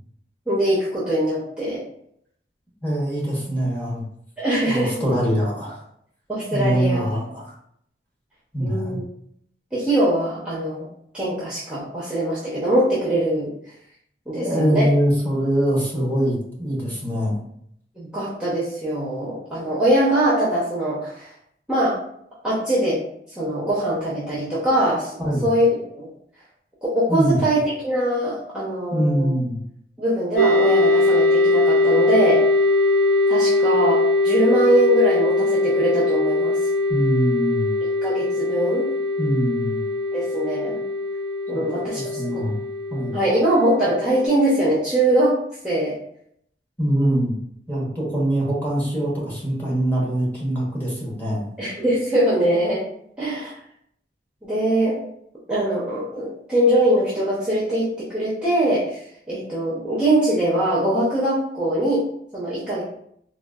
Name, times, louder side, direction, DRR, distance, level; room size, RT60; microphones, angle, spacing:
voice 1, 0.5-1.8 4.4-5.0 6.3-7.1 8.6-9.0 9.7-10.9 11.1-13.5 14.3-14.9 18.0-21.3 21.7-22.0 22.4-23.0 23.4-25.1 25.4-26.1 26.8-29.4 30.0-32.4 33.3-36.6 38.0-38.9 40.1-40.8 41.5-42.4 43.1-45.4 45.6-46.0 51.6-52.9 53.2-53.5 54.4-55.0 55.5-59.0 59.3-62.1 62.3-62.8, right 1 dB, 5° right, -9 dB, 0.6 m, -22 dB
voice 2, 2.8-4.0 4.7-5.8 6.5-7.5 8.5-9.0 14.3-17.4 25.2-25.4 27.1-27.4 28.9-29.6 36.9-37.7 39.2-39.8 41.5-41.6 41.9-42.6 42.9-43.2 46.8-47.3 47.7-51.4, equal, 10° left, -5 dB, 1.0 m, -23 dB
sound 1, 30.4-44.3, left 2 dB, 65° left, 1.4 m, -21 dB
3.7 x 2.2 x 2.3 m, 0.70 s
head